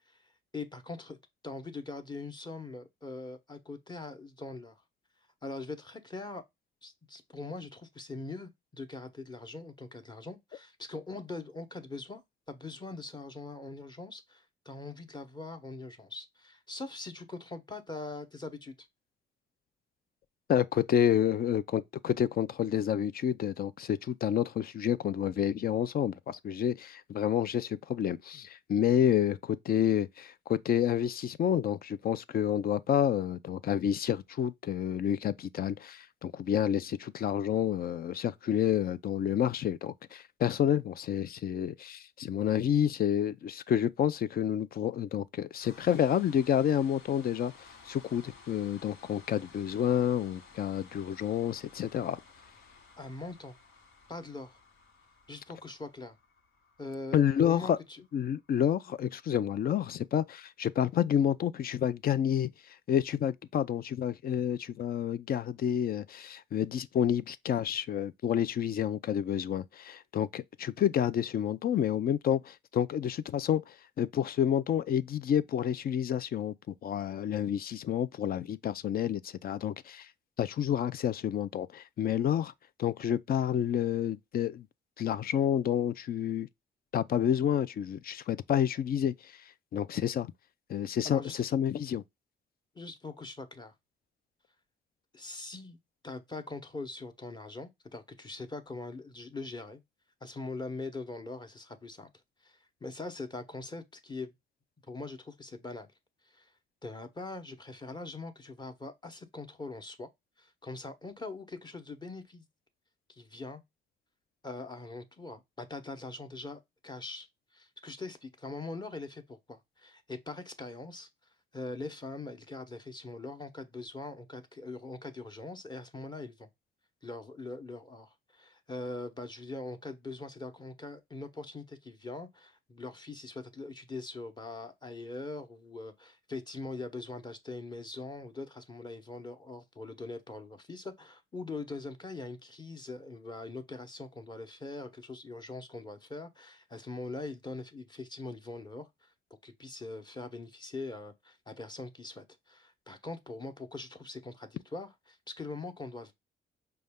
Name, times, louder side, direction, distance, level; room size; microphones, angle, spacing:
voice 1, 0.5-1.2 1.4-4.8 5.4-6.4 6.8-12.2 12.5-18.9 53.0-53.6 54.1-54.6 55.3-56.2 56.8-58.0 58.9-59.0 91.0-91.4 92.7-93.7 95.1-99.8 100.2-102.1 102.4-104.3 104.9-105.9 106.3-106.5 106.8-110.1 110.4-112.4 113.1-113.6 114.4-117.3 117.5-121.1 121.5-126.5 127.0-149.1 149.4-156.1, left 3 dB, 20° left, 0.9 m, -42 dB
voice 2, 20.5-52.2 57.1-57.8 58.1-62.5 62.9-76.5 76.8-80.1 80.4-82.5 82.8-84.7 85.0-86.5 86.9-89.4 89.7-90.3 90.7-92.0, left 9 dB, 50° left, 0.4 m, -29 dB
sound 1, 45.6-59.7, left 4 dB, 80° left, 1.2 m, -56 dB
5.2 x 2.3 x 3.5 m
cardioid pair, 90°, 20 cm